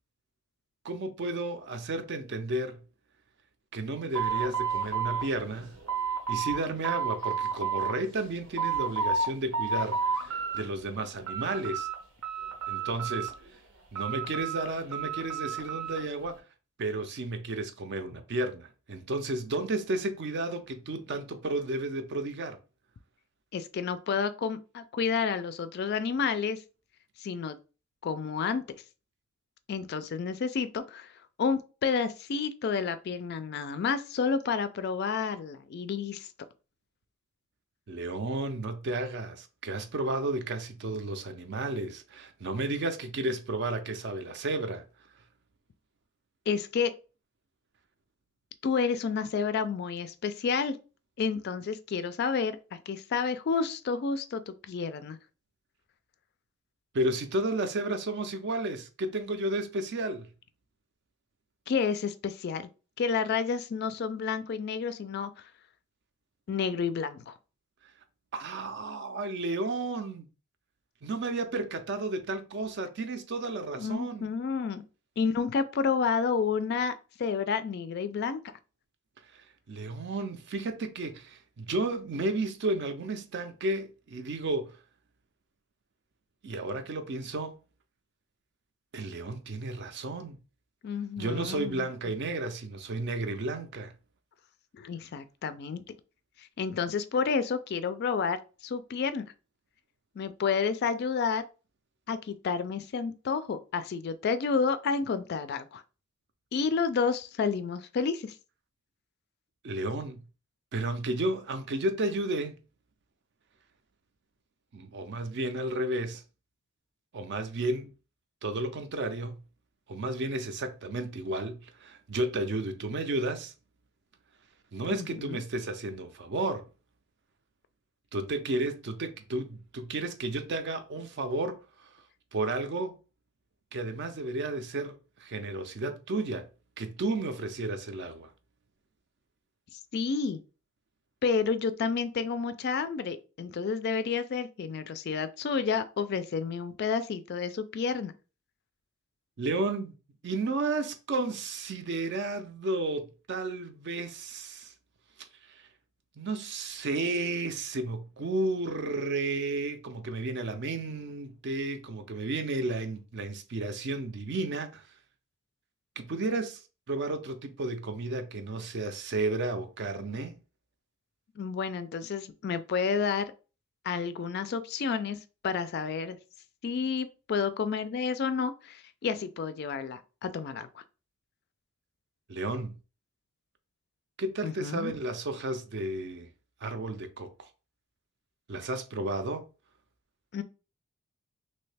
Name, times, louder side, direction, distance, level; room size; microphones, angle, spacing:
voice 1, 0.8-2.8 3.7-5.7 6.3-11.9 12.7-13.3 13.9-16.4 16.8-22.6 37.9-44.8 56.9-60.3 68.3-70.3 71.0-74.3 79.3-79.4 79.7-84.8 86.4-87.6 88.9-90.4 91.2-93.9 109.6-110.2 110.7-112.5 114.7-116.2 117.1-117.9 118.4-119.4 119.9-123.5 124.7-126.7 128.1-131.9 132.3-132.9 133.7-136.5 136.8-138.3 149.4-150.0 150.2-154.7 156.2-164.8 166.0-166.6 166.9-170.4 182.3-182.8 184.2-186.3 186.6-187.5 188.5-189.4, right 2 dB, 55° right, 0.5 m, -32 dB
sound 1, 4.1-6.6 6.8-7.9 8.3-9.3 9.5-10.6 11.0-12.0 12.2-13.5 14.0-16.0, right 5 dB, 85° right, 0.8 m, -31 dB
voice 2, 23.5-26.6 27.2-27.6 28.0-28.6 29.7-31.1 31.4-36.3 46.5-46.9 48.6-50.8 51.2-55.2 61.7-62.7 63.0-65.3 66.5-67.4 73.7-74.8 75.2-76.9 77.2-78.4 90.8-91.9 94.7-95.8 96.6-99.2 100.2-101.4 102.1-105.8 106.5-108.3 124.9-125.4 139.7-140.4 141.2-148.1 171.4-173.3 173.8-175.2 175.4-176.2 176.6-180.8 184.4-185.0 190.3-190.4, left 5 dB, 50° left, 0.3 m, -30 dB
3.1 x 2.7 x 3.3 m
head